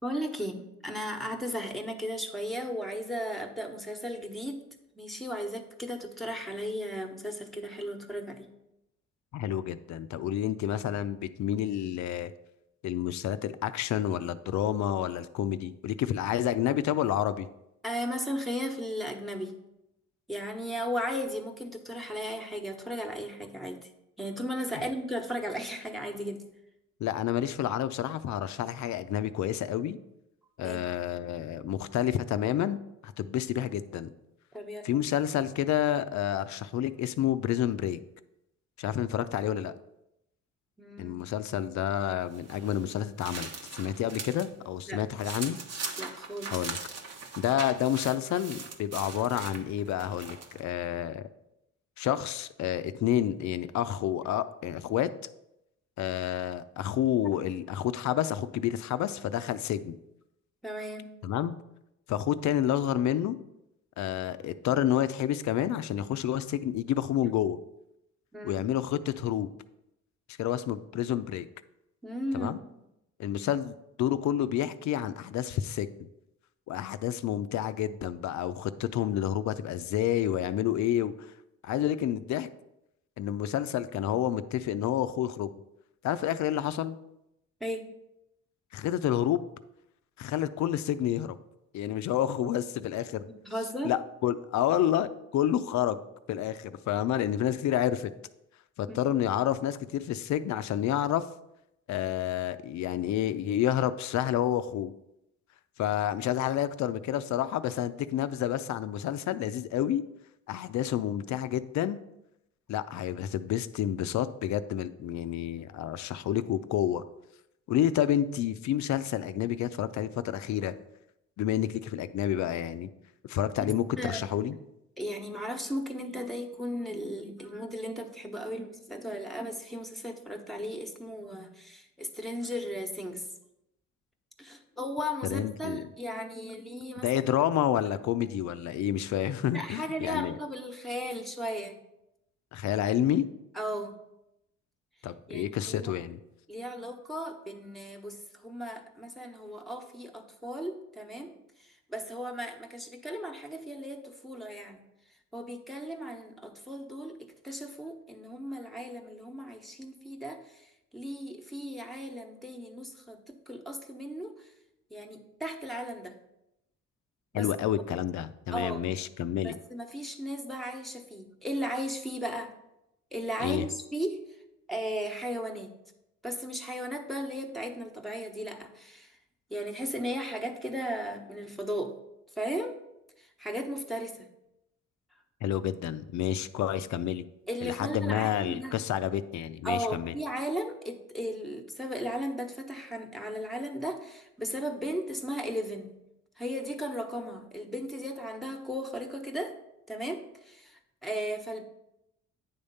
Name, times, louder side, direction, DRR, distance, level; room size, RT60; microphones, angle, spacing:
voice 1, 0.0-4.6 4.9-8.5 17.8-19.6 20.3-23.9 24.2-26.4 30.6-30.9 34.5-35.0 40.8-41.2 44.9-45.0 46.0-46.6 49.3-49.4 60.6-61.1 68.3-68.6 72.0-72.6 87.6-87.9 93.4-93.9 98.9-99.0 123.6-124.4 125.0-133.3 134.4-137.2 139.5-141.8 143.5-144.0 145.3-145.9 146.5-151.4 151.6-154.8 155.3-164.4 164.9-166.1 167.3-167.5 168.5-168.9 169.4-172.5 173.1-174.2 174.7-175.7 176.2-179.1 179.5-182.0 182.4-182.8 183.2-184.3 187.5-188.7 189.6-195.9 196.4-199.6 199.9-201.6, equal, ahead, 4 dB, 1.1 m, -36 dB
voice 2, 9.3-12.3 12.8-17.5 24.8-24.9 27.0-30.0 30.6-32.8 33.0-34.1 34.8-38.0 38.8-39.7 41.0-45.6 46.5-46.8 47.4-51.3 52.0-55.1 56.0-60.0 61.2-61.6 62.1-63.4 64.0-67.6 68.4-69.5 70.4-71.5 72.3-72.6 73.2-75.9 76.7-81.1 81.6-82.5 83.2-85.5 86.0-87.0 88.7-89.4 90.2-91.4 91.7-93.3 93.8-96.0 96.3-98.1 98.8-101.3 101.9-104.9 105.8-110.0 110.5-112.0 112.7-117.0 117.7-120.7 121.4-122.9 123.3-124.6 135.2-135.8 137.0-140.4 142.5-143.2 145.0-146.2 167.3-169.6 173.4-173.7 185.4-187.2 187.6-190.1, left 11 dB, 70° left, 13 dB, 0.5 m, -29 dB
sound 1, 42.3-44.5 44.9-50.6, right 4 dB, 55° right, 1.1 m, -40 dB
9.5 x 3.5 x 5.5 m, 0.86 s
cardioid pair, 90°, 30 cm